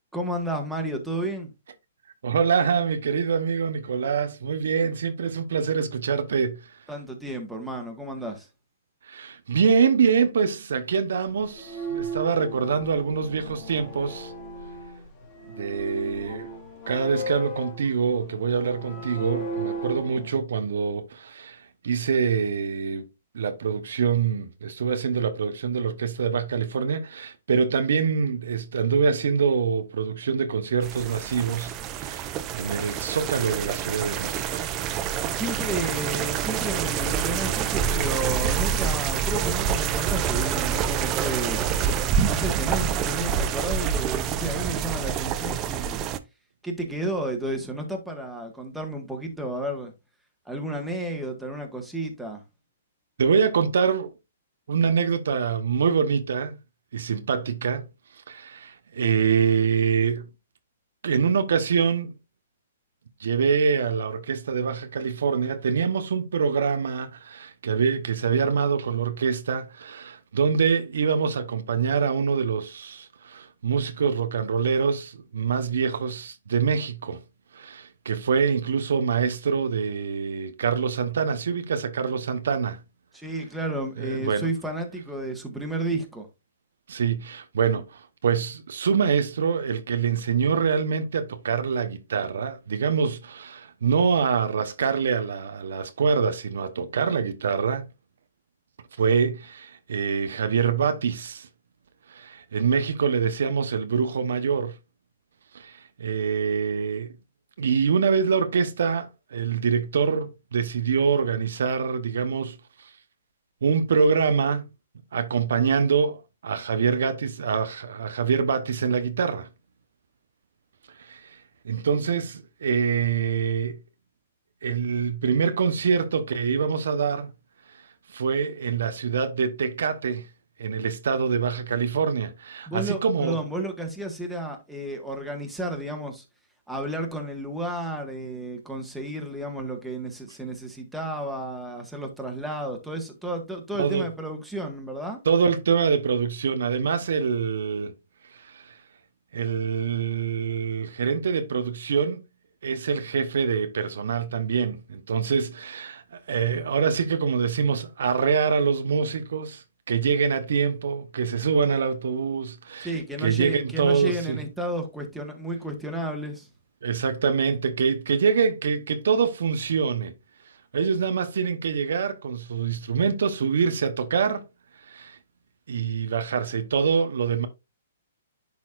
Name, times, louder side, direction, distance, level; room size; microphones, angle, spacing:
voice 1, 0.1-1.5 6.9-8.5 35.3-41.6 42.3-46.0 46.6-49.9 50.4-52.4 83.1-86.3 132.7-136.2 136.7-145.2 162.8-166.5, right 1 dB, 5° right, 1.6 m, -32 dB
voice 2, 2.2-6.7 9.1-14.3 15.5-16.5 16.9-23.1 23.3-34.7 53.2-54.1 54.7-56.5 56.9-57.9 58.3-60.3 61.0-62.1 63.2-77.2 77.5-82.8 84.0-84.5 86.9-97.9 99.0-101.5 102.1-104.8 105.5-107.1 107.6-112.9 113.6-114.7 115.1-119.5 121.0-123.8 124.6-127.3 128.1-130.3 130.6-133.4 143.7-144.1 145.2-147.9 148.3-148.7 149.3-152.2 152.6-162.9 163.2-164.4 166.8-170.1 170.7-174.4 174.9-175.2 175.7-177.5, right 6 dB, 70° right, 0.9 m, -25 dB
sound 1, 11.4-20.4, right 2 dB, 30° left, 2.4 m, -36 dB
sound 2, 30.8-46.2, right 8 dB, 25° right, 0.6 m, -27 dB
10.5 x 4.1 x 2.5 m
hypercardioid pair, 150°, 0 cm